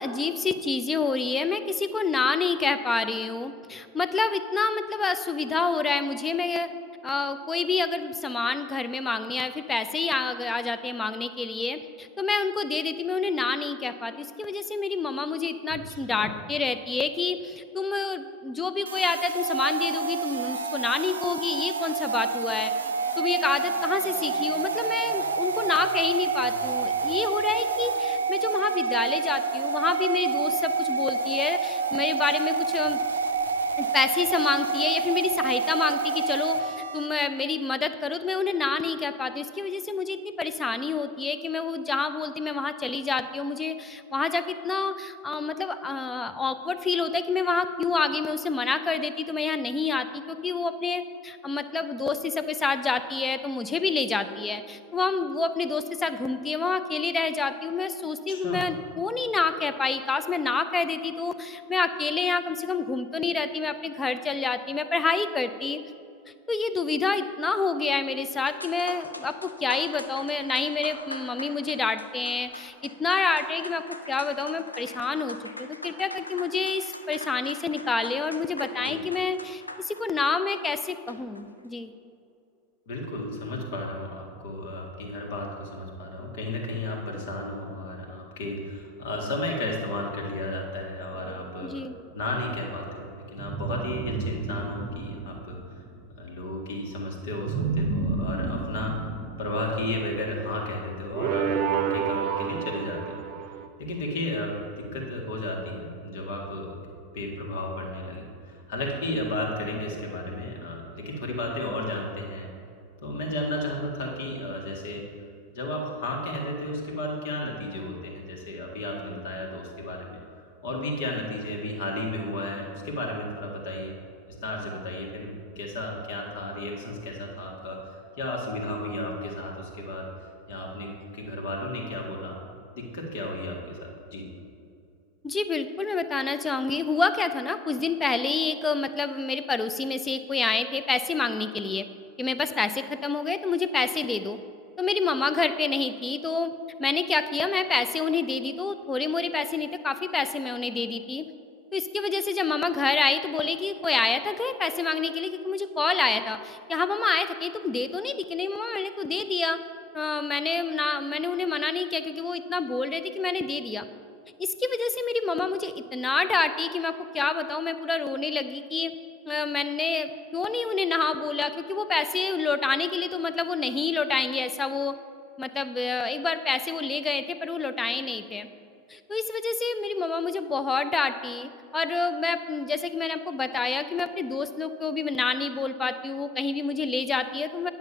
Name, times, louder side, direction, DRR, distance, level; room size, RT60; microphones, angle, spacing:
voice 1, 0.0-6.7 7.0-22.7 23.2-33.0 33.8-65.8 66.5-72.7 73.0-81.9 91.6-92.0 135.2-141.8 142.2-144.4 144.8-146.5 146.8-151.3 151.7-159.6 159.9-163.9 164.4-168.9 169.3-175.0 175.4-178.5 178.9-187.7, left 4 dB, 15° left, 10 dB, 0.5 m, -28 dB
sound 1, 18.9-37.1, right 4 dB, 80° right, 0.5 m, -28 dB
voice 2, 58.3-58.6 78.7-79.0 82.9-91.9 92.1-95.8 96.2-99.0 99.4-103.2 103.8-106.8 107.1-112.5 113.0-115.0 115.5-120.2 120.6-123.9 124.3-130.1 130.5-132.4 132.8-134.3, left 1 dB, 60° left, 0 dB, 1.8 m, -33 dB
sound 2, 68.2-68.3 68.5-81.4, left 1 dB, 90° left, 0.4 m, -41 dB
Sci-fi Scan Alien Bladerunner, 91.1-92.1 93.4-96.0 97.4-100.6 101.1-103.7, right 5 dB, 45° right, 0.7 m, -31 dB
9.6 x 5.9 x 5.5 m, 2.4 s
figure-of-eight pair, 85°, 0 cm